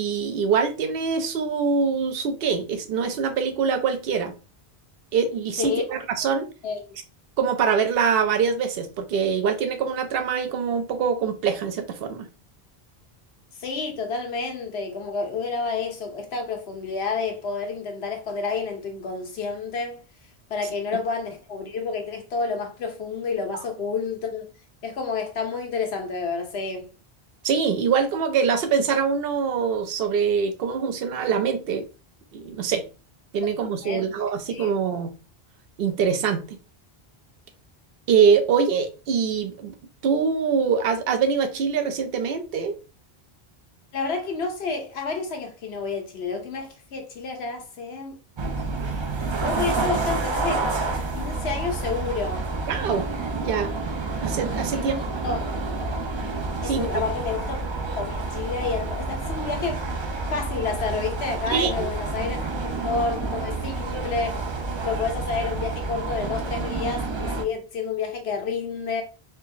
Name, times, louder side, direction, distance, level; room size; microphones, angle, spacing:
voice 1, 0.0-4.3 5.1-6.5 7.4-12.3 27.4-31.9 32.3-32.8 33.3-35.1 35.8-36.6 38.1-39.7 40.0-42.8 52.7-53.1 53.4-53.7 54.2-55.0 56.7-56.9 61.5-61.9, right 6 dB, 70° right, 0.8 m, -24 dB
voice 2, 13.6-20.0 20.5-24.5 24.8-26.9 33.8-34.1 34.5-34.7 43.9-48.2 49.4-50.7 51.1-52.5 54.7-55.4 56.6-57.6 58.0-59.8 60.3-62.5 62.8-64.4 64.8-69.0, left 4 dB, 90° left, 1.1 m, -29 dB
sound 1, 48.4-67.4, right 3 dB, 45° right, 0.4 m, -29 dB
3.6 x 2.7 x 2.5 m
omnidirectional pair, 1.0 m